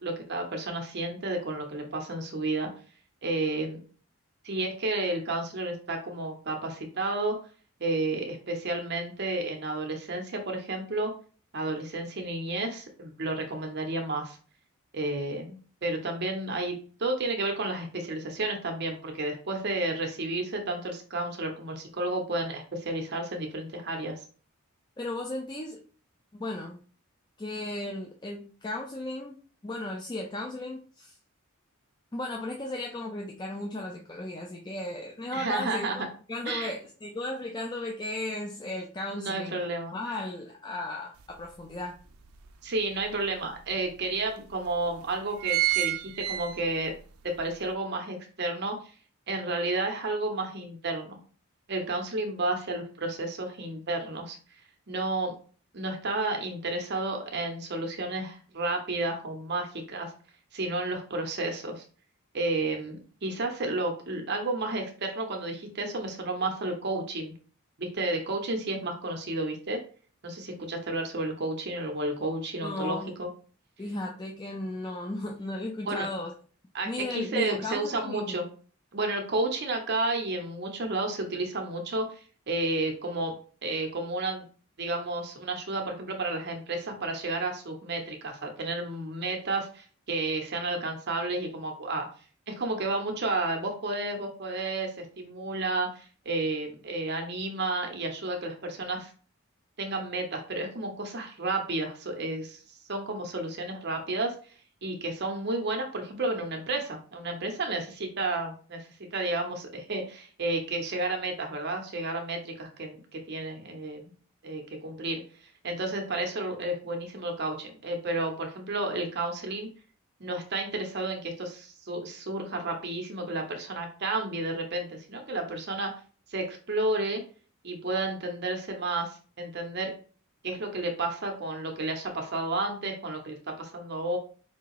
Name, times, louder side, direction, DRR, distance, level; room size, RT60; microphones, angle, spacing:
voice 1, 0.0-2.7 3.2-3.8 4.4-7.4 7.8-11.1 11.5-14.4 14.9-24.2 35.3-36.1 36.4-36.7 39.1-39.9 42.6-47.0 47.2-48.8 49.3-51.2 51.7-54.4 54.9-55.4 55.7-60.1 60.5-61.8 62.3-67.3 67.8-69.8 70.2-73.3 75.9-76.1 76.7-78.4 78.9-83.3 83.6-84.4 84.8-92.1 92.5-99.1 99.8-102.6 102.9-104.5 104.8-114.0 114.4-119.7 120.2-125.9 126.3-127.2 127.6-129.9 130.4-134.2, right 2 dB, 50° right, 3 dB, 0.7 m, -31 dB
voice 2, 25.0-25.8 26.3-26.8 27.4-29.3 29.6-31.2 32.1-35.9 36.3-39.6 39.9-42.0 72.6-73.2 73.8-76.3 76.9-78.4, left 2 dB, 20° left, 1 dB, 0.4 m, -35 dB
sound 1, 41.2-41.3 41.7-42.9 43.6-43.7 43.9-44.0 44.7-44.9 45.1-47.0 47.4-47.5, right 17 dB, 80° right, 0.4 m, -28 dB
4.8 x 2.7 x 3.0 m, 0.41 s
head